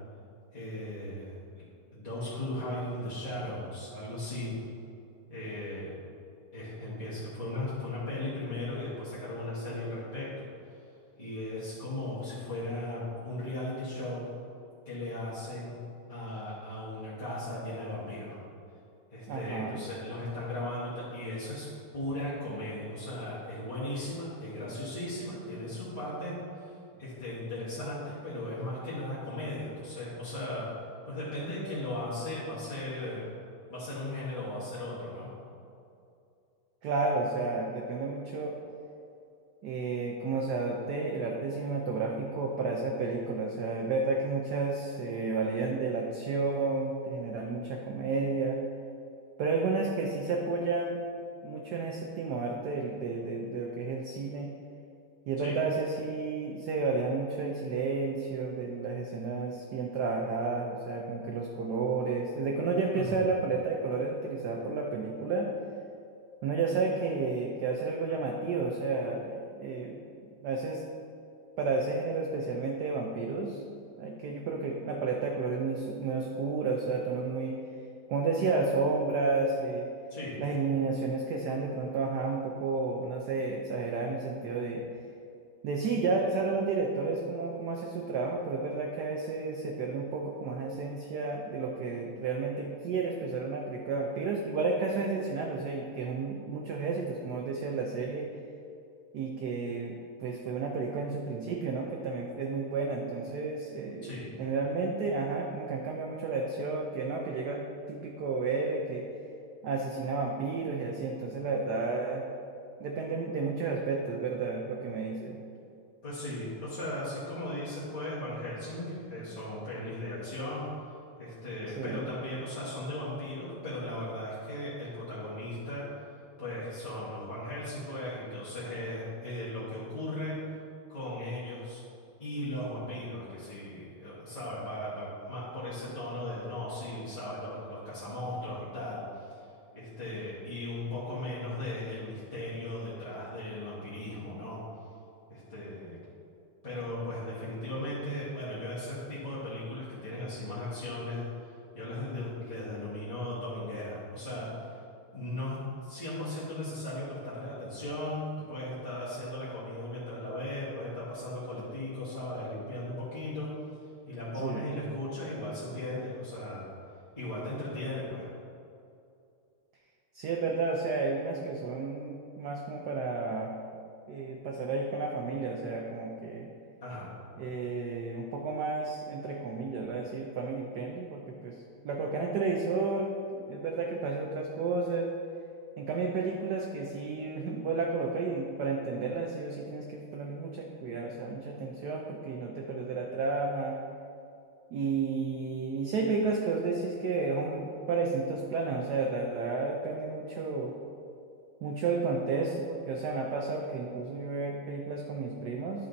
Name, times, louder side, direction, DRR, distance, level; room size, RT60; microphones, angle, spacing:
voice 1, 0.5-1.6 1.9-4.6 5.3-5.9 6.5-10.4 11.2-14.3 14.8-15.7 16.1-18.4 19.1-30.7 31.0-33.2 33.7-35.3 55.4-55.5 62.9-63.1 80.1-80.3 104.0-104.2 116.0-120.7 121.2-125.8 126.4-130.3 130.9-131.8 132.2-139.4 139.7-144.6 145.3-146.0 146.6-151.3 151.7-154.8 155.1-163.5 164.1-166.7 167.2-168.3 176.8-177.1, left 1 dB, 20° left, -11 dB, 1.3 m, -37 dB
voice 2, 19.3-19.8 36.8-38.5 39.6-48.6 49.4-51.0 51.4-54.5 55.3-65.5 66.4-70.0 70.4-70.8 71.6-73.6 74.0-77.6 78.1-79.9 80.4-84.8 85.6-98.3 99.1-104.1 104.4-109.0 109.6-112.2 112.8-115.4 121.8-122.0 164.3-164.6 170.1-173.5 174.1-176.5 177.4-185.1 185.8-193.8 194.7-200.7 201.6-205.9, right 4 dB, 75° right, 1 dB, 0.9 m, -32 dB
10.5 x 4.3 x 4.0 m, 2.5 s
omnidirectional pair, 2.4 m